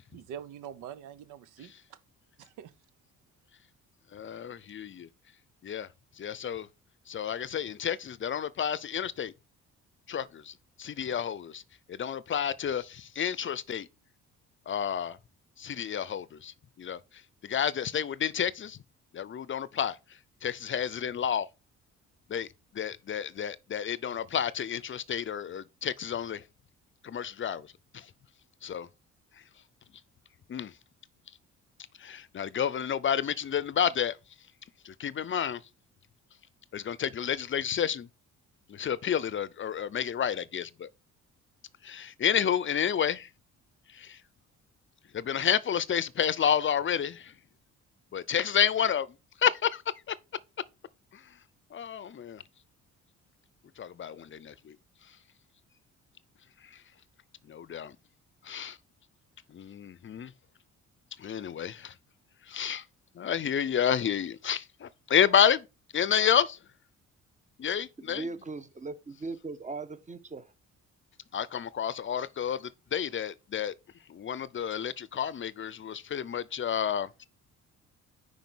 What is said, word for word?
He's selling you no money. I ain't getting no receipt. I hear you. Yeah. Yeah. So, so like I say, in Texas, that only applies to interstate truckers, C D L holders. It don't apply to intrastate uh, C D L holders. You know, the guys that stay within Texas, that rule don't apply. Texas has it in law. They that that that that it don't apply to intrastate or, or Texas only commercial drivers. So, mm. Now the governor, nobody mentioned anything about that. Just keep in mind, it's going to take the legislative session to appeal it or, or, or make it right, I guess. But anywho, and anyway, there have been a handful of states that passed laws already, but Texas ain't one of them. Oh, man. We'll talk about it one day next week. No doubt. Mm-hmm. Anyway, I hear you. I hear you. Anybody? Anything else? Yay? Vehicles, electric vehicles are the future. I come across an article the other day that that one of the electric car makers was pretty much uh,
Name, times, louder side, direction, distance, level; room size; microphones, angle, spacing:
voice 1, 0.1-2.0 2.4-2.7, right 9 dB, 90° right, 0.9 m, -44 dB
voice 2, 4.1-5.1 5.6-5.9 6.2-6.7 7.1-9.3 10.1-11.6 11.9-13.9 14.7-15.2 15.6-17.0 17.4-18.8 19.1-20.0 20.4-21.5 22.3-22.5 22.7-26.4 27.0-28.1 28.6-28.9 30.5-30.7 32.0-34.2 34.8-35.6 36.7-38.1 38.7-40.9 41.8-43.3 43.9-44.2 45.1-47.3 48.1-49.1 49.4-49.8 50.1-50.2 51.1-51.2 51.7-52.4 53.8-54.8 56.7-56.8 57.5-57.9 58.4-58.8 59.5-60.3 61.2-61.9 62.5-62.8 63.2-65.7 65.9-66.6 67.6-68.3 71.3-73.7 74.1-77.3, left 8 dB, 40° left, 0.6 m, -30 dB
voice 3, 68.0-70.4, right 3 dB, 25° right, 1.0 m, -39 dB
5.3 x 5.1 x 6.1 m
cardioid pair, 90°, 30 cm